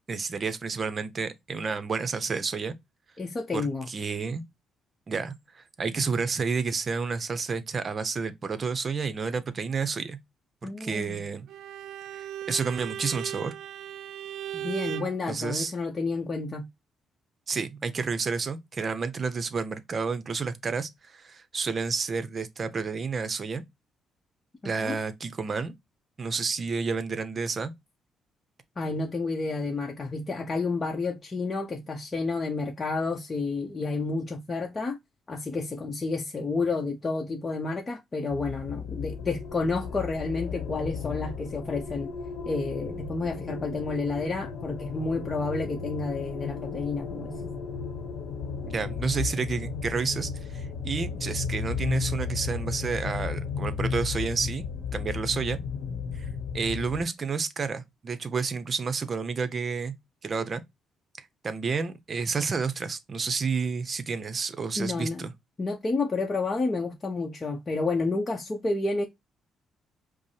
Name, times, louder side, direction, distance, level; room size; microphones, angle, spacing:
voice 1, 0.1-2.7 3.5-4.4 5.1-10.2 10.6-11.5 12.1-13.5 15.3-15.7 17.5-23.6 24.6-25.7 26.2-27.7 48.7-54.6 54.9-55.6 56.1-56.3 56.5-59.9 60.2-60.6 61.2-65.3, right 5 dB, 40° right, 0.7 m, -30 dB
voice 2, 3.2-3.9 10.6-11.2 14.5-16.7 24.6-25.0 28.8-35.0 35.3-42.1 42.4-47.5 64.8-65.2 65.6-69.0, left 3 dB, 30° left, 0.7 m, -30 dB
Bowed string instrument, 11.5-15.2, right 11 dB, 75° right, 0.4 m, -37 dB
sound 1, 38.3-57.0, left 6 dB, 90° left, 0.9 m, -34 dB
5.1 x 2.0 x 3.2 m
cardioid pair, 90°, 0 cm